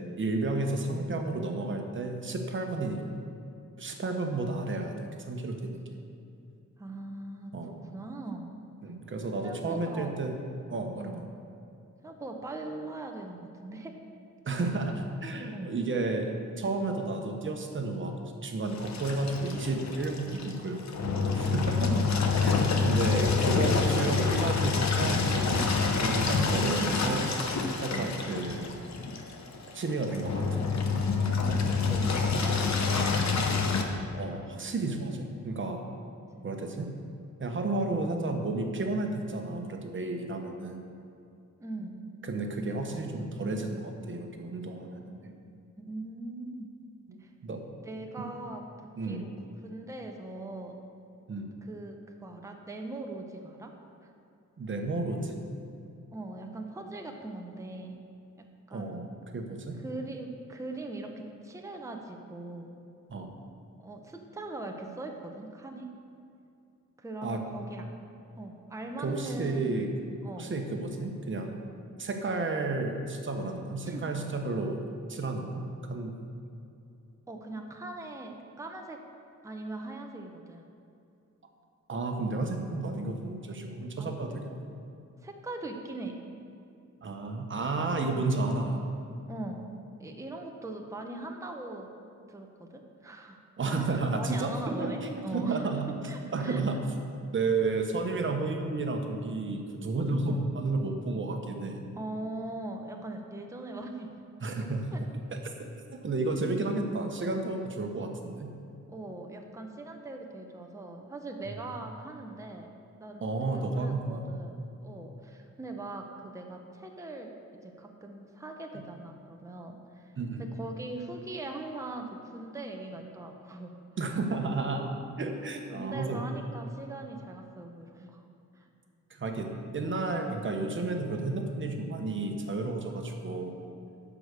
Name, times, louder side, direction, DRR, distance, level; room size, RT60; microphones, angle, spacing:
voice 1, 0.0-3.0 3.8-5.0 5.3-5.8 7.5-7.7 8.8-10.3 10.7-11.1 14.4-18.1 18.4-21.9 22.4-25.7 26.0-27.3 27.8-28.8 29.7-30.6 34.1-35.9 36.4-36.9 37.4-40.8 42.2-45.3 47.1-47.7 49.0-49.3 51.3-51.5 54.6-55.4 58.7-59.0 59.3-59.8 63.1-63.4 67.2-67.4 69.0-69.9 70.4-71.6 72.0-74.8 75.1-76.2 81.9-84.3 87.0-88.8 93.6-95.9 96.3-96.8 97.3-101.8 104.4-104.9 105.1-105.2 105.9-108.5 113.2-114.3 118.7-118.8 120.2-120.5 124.0-124.9 125.2-126.4 129.1-133.5, right 3 dB, 40° right, 4 dB, 1.0 m, -32 dB
voice 2, 6.8-8.5 9.4-10.2 11.0-11.2 12.0-14.0 15.5-15.7 21.8-22.1 27.9-28.2 31.4-33.7 36.3-36.5 41.6-42.1 45.9-46.7 47.2-47.3 47.8-48.7 49.1-49.3 49.6-50.8 51.6-53.7 54.0-54.1 56.1-57.9 58.4-59.0 59.8-62.7 63.8-65.9 67.0-67.8 68.4-69.8 70.2-70.5 73.8-74.0 77.3-79.0 79.4-80.7 84.0-84.4 85.2-86.2 88.0-88.3 89.3-89.6 90.0-91.9 92.3-93.4 93.8-93.9 94.2-96.6 100.3-100.5 102.0-104.1 104.9-105.0 108.9-112.7 113.0-117.3 117.6-123.7 125.7-128.3 128.5-128.7 130.2-130.4, right 2 dB, 10° right, 2 dB, 0.7 m, -41 dB
Engine, 18.7-33.8, left 4 dB, 60° left, 1.0 m, -27 dB
11.5 x 4.9 x 6.7 m, 2.6 s
wide cardioid pair, 165°, 31 cm